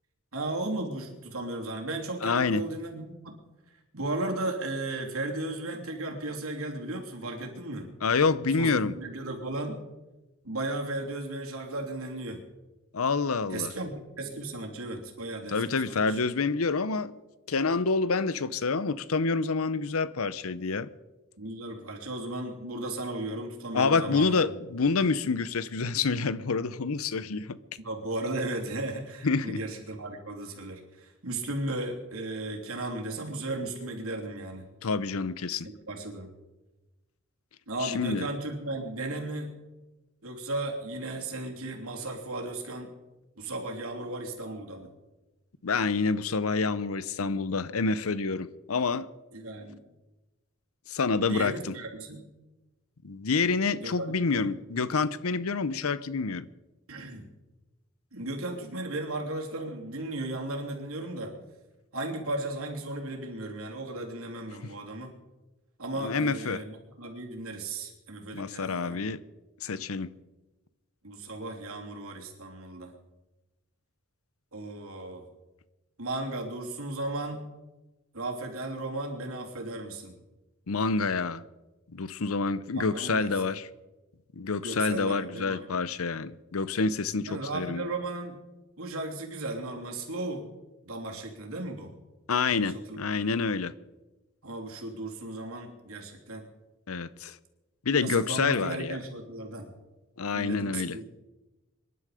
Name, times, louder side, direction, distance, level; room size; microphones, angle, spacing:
voice 1, 0.3-3.3 3.9-7.9 8.6-9.8 10.4-12.4 13.5-16.2 21.4-24.4 27.8-34.7 35.6-36.3 37.7-39.6 40.2-42.9 43.4-44.9 49.3-49.8 51.2-52.3 53.8-54.1 54.4-54.5 56.9-57.3 58.1-61.4 61.9-65.1 65.8-69.0 71.0-72.9 74.5-75.2 76.0-77.5 78.1-80.1 82.7-83.3 84.6-85.9 87.2-88.4 88.8-90.5 90.8-91.9 92.5-93.0 94.4-96.4 98.0-99.7 100.3-101.0, right 2 dB, 80° right, 3.1 m, -35 dB
voice 2, 2.2-2.6 8.0-8.9 12.9-13.7 15.5-17.1 17.5-20.9 23.7-27.6 29.2-29.6 34.8-35.7 37.8-38.3 45.6-49.1 50.9-51.8 53.0-56.5 65.9-66.6 68.3-69.2 69.6-70.1 80.7-81.4 81.9-83.7 84.4-87.9 92.3-93.7 96.9-97.4 97.8-99.0 100.2-101.0, left 4 dB, 85° left, 0.7 m, -27 dB
25.0 x 11.0 x 5.0 m
head